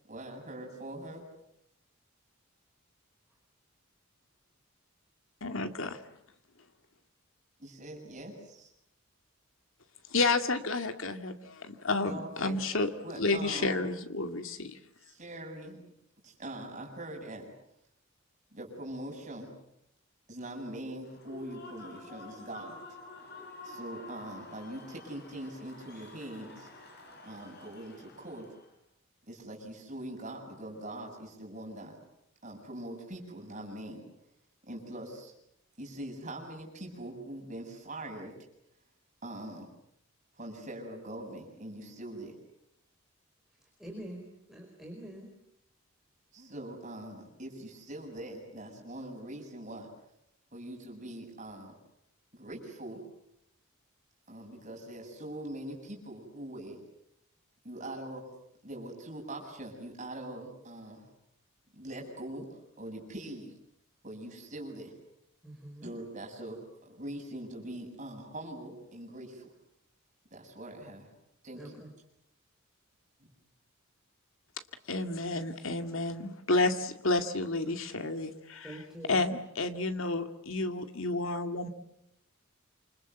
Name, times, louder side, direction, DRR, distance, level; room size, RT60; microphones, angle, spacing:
voice 1, 0.1-1.2 7.6-8.7 12.0-12.6 13.0-13.9 15.0-15.8 16.2-17.5 18.5-19.5 20.3-22.8 23.6-26.7 27.2-28.5 29.3-32.0 32.4-34.0 34.7-35.3 35.8-38.3 39.2-39.7 40.4-42.3 46.3-49.9 50.5-51.8 52.3-53.0 54.3-56.8 57.6-58.2 58.6-61.1 61.7-63.5 64.0-64.9 65.8-69.5 70.3-71.1 71.4-71.6 73.2-73.3, right 1 dB, 35° right, 1 dB, 7.5 m, -42 dB
voice 2, 5.4-5.9 10.1-12.9 13.2-14.8 74.9-78.8 79.1-81.7, left 3 dB, 75° left, 7 dB, 2.3 m, -31 dB
Human voice / Cheering / Applause, 21.0-28.7, left 2 dB, 50° left, 6.9 m, -49 dB
voice 3, 43.6-45.3 65.4-65.9 71.5-71.9 78.6-79.3, right 1 dB, ahead, 1 dB, 4.7 m, -45 dB
28.0 x 25.5 x 8.1 m, 0.79 s
head